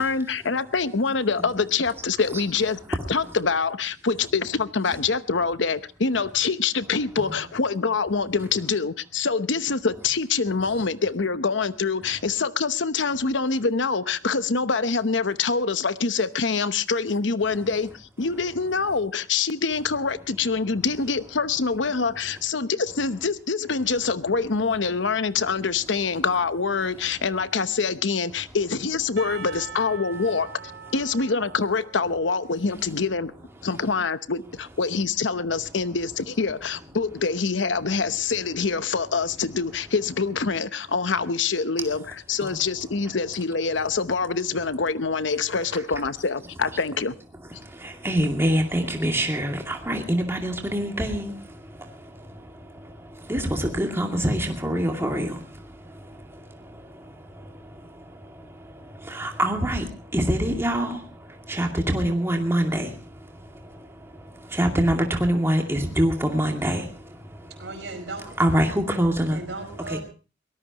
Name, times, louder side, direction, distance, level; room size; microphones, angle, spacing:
voice 1, 0.0-30.5 30.9-33.3 33.6-47.1, left 4 dB, 75° left, 0.9 m, -25 dB
Percussion, 29.2-33.1, right 6 dB, 85° right, 4.1 m, -42 dB
voice 2, 47.8-51.3 53.3-55.3 59.1-59.8 60.1-61.0 61.5-62.9 64.5-66.8 68.4-69.4 69.9-70.0, equal, 15° right, 2.4 m, -24 dB
voice 3, 67.6-68.5 69.3-70.0, right 3 dB, 70° right, 5.2 m, -36 dB
22.5 x 18.0 x 3.0 m
head